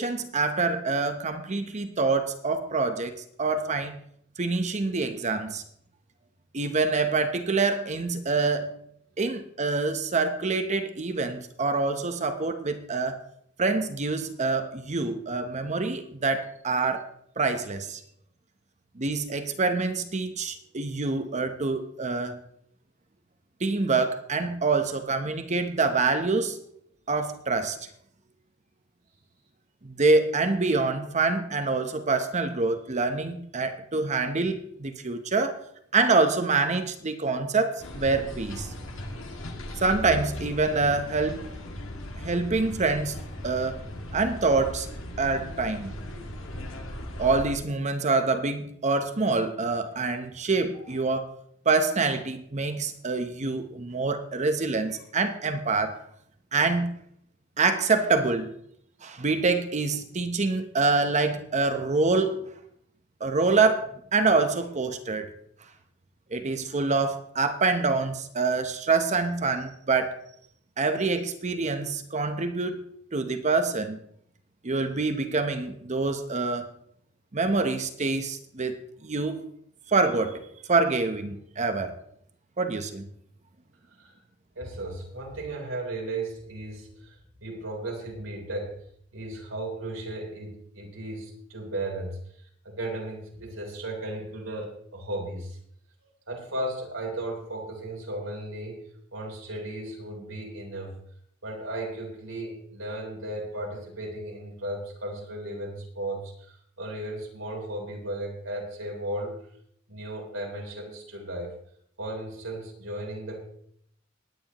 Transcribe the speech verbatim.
after uh, completely thoughts of projects or fine finishing the exams. Even a particular in uh, in uh, circulated events or also support with uh, friends gives uh, you a memory that are priceless. These experiments teach you uh, to uh, teamwork and also communicate the values of trust. They and beyond fun and also personal growth, learning uh, to handle the future and also manage the concepts where peace. Sometimes even uh, help helping friends uh, and thoughts at time. All these moments are the big or small uh, and shape your personality, makes uh, you more resilient and empath and acceptable. B Tech is teaching uh, like a roll, a roller and also coaster. It is full of up and downs, uh, stress and fun, but every experience contribute to the person. You will be becoming those uh, memory stays with you forgot, forgiving ever. What do you say? Yes, sir. One thing I have realized is the progress in B Tech is how crucial it, it is to balance academics with extracurricular hobbies. At first, I thought focusing solely on studies would be enough, but I quickly learned that participating in clubs, cultural events, sports, or even small hobby projects adds a whole new dimensions to life. For instance, joining the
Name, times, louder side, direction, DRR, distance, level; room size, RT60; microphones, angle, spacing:
voice 1, 0.0-3.9 4.4-5.6 6.5-8.7 9.2-13.2 13.6-17.1 17.4-18.0 19.0-22.4 23.6-26.6 27.1-27.8 29.8-35.6 35.9-38.7 39.8-41.4 42.2-43.2 43.4-43.8 44.1-44.9 45.2-45.9 47.2-51.2 51.6-56.0 56.5-56.9 57.6-58.6 59.0-62.4 63.2-65.3 66.3-70.2 70.8-72.8 73.1-74.0 74.6-76.7 77.3-79.5 79.9-81.9 82.6-83.0, right 3 dB, 35° right, 8 dB, 0.9 m, -26 dB
sound 1, 37.8-47.5, left 1 dB, 75° left, 1.8 m, -38 dB
voice 2, 84.5-88.8 89.1-92.2 92.6-95.6 96.0-98.8 99.1-100.9 101.4-109.4 109.9-111.6 112.0-113.4, right 1 dB, 85° right, 0 dB, 3.5 m, -35 dB
19.5 x 9.6 x 3.0 m, 0.68 s
head